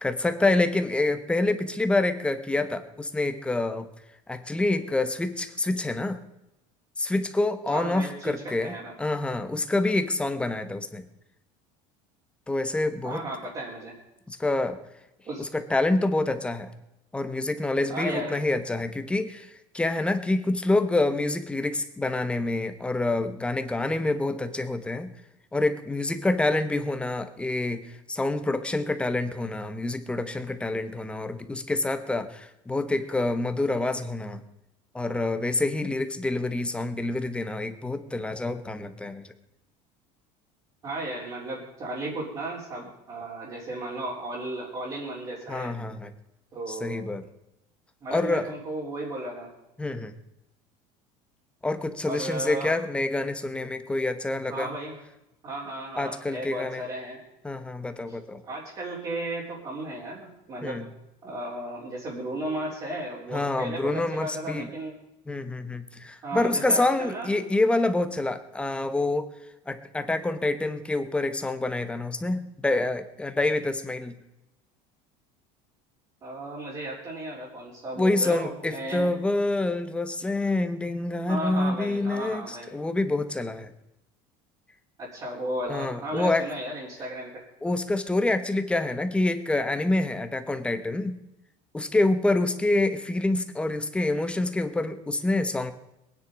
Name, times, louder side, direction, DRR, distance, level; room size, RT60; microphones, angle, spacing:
voice 1, 0.0-3.9 4.3-6.2 7.0-11.0 12.5-13.2 14.3-14.8 15.4-16.7 17.1-25.1 25.5-34.4 34.9-39.3 45.5-46.1 46.7-47.2 48.1-48.5 49.8-50.1 51.6-54.7 56.0-56.8 57.4-58.4 60.6-60.8 63.3-64.7 65.3-69.3 69.7-74.2 78.0-83.7 85.7-86.5 87.6-91.2 91.7-95.7, left 2 dB, 10° left, 9 dB, 1.0 m, -27 dB
voice 2, 7.7-8.9 13.0-13.9 15.3-15.5 17.9-18.4 40.8-45.7 46.5-47.0 48.0-49.5 52.0-52.8 54.5-55.0 55.4-57.2 58.1-58.2 58.4-60.8 61.2-64.9 66.2-67.3 76.2-79.1 81.3-82.7 85.0-87.4, right 1 dB, 35° right, -6 dB, 3.6 m, -34 dB
21.5 x 9.8 x 5.0 m, 0.90 s
cardioid pair, 155°, 14 cm